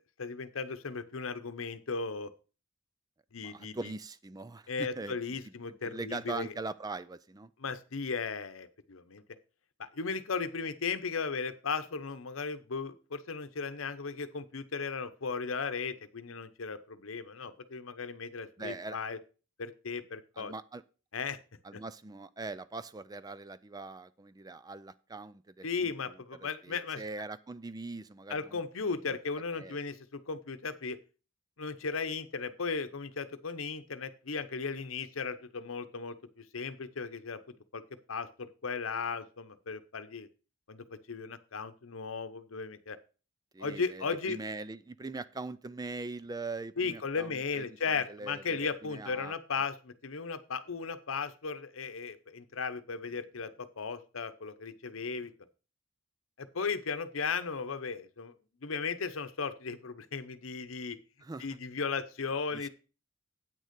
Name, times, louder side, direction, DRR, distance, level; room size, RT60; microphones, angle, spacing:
voice 1, 0.2-2.3 3.3-3.9 4.7-6.5 7.6-9.2 9.9-19.2 19.6-20.5 21.1-21.4 21.7-21.8 25.6-27.0 28.3-31.0 31.6-37.8 38.1-40.3 40.7-43.0 43.6-44.4 46.8-55.3 56.4-58.3 58.6-61.0 61.4-62.7, left 5 dB, 80° left, 11 dB, 0.8 m, -36 dB
voice 2, 3.4-5.2 5.8-7.5 18.6-19.0 20.4-20.8 21.6-26.1 26.4-28.6 29.1-29.2 29.5-29.8 43.5-47.6 48.1-49.6 61.2-61.5 62.5-62.7, right 3 dB, 20° right, 15 dB, 0.4 m, -42 dB
9.1 x 6.5 x 5.2 m, 0.34 s
head